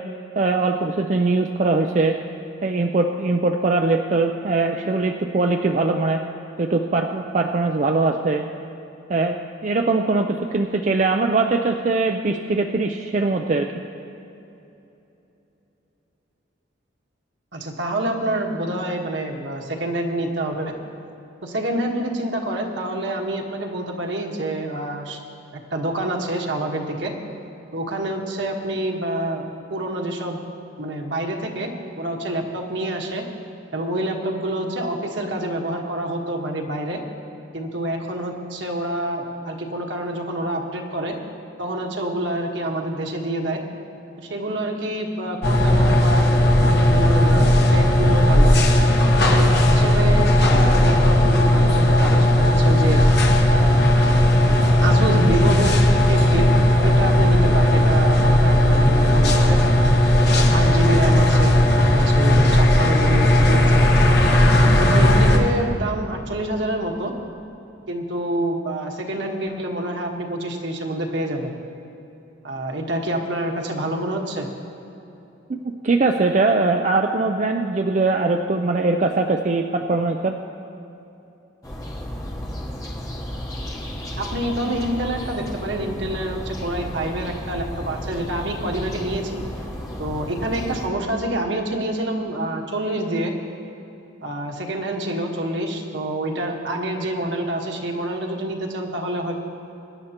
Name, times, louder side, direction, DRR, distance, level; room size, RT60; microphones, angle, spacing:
voice 1, 0.4-2.2 2.6-6.2 6.6-8.4 9.1-13.7 75.6-80.3, right 3 dB, 40° right, 3 dB, 0.4 m, -21 dB
voice 2, 17.5-20.7 21.4-25.2 25.5-27.1 27.7-29.4 29.7-30.4 30.8-31.7 32.0-33.2 33.7-37.0 37.5-41.1 41.6-43.6 44.2-46.3 46.6-48.6 49.2-53.0 53.6-54.0 54.4-55.7 56.1-56.5 56.8-59.6 60.2-63.9 64.6-67.1 67.9-71.6 72.4-74.5 84.2-89.4 90.0-93.3 94.2-99.4, right 1 dB, 70° right, 1 dB, 1.4 m, -27 dB
sound 1, 45.4-65.4, left 1 dB, 55° left, 1.3 m, -16 dB
sound 2, 81.6-90.9, equal, 20° left, 1.0 m, -33 dB
23.0 x 10.5 x 2.9 m, 2.9 s
head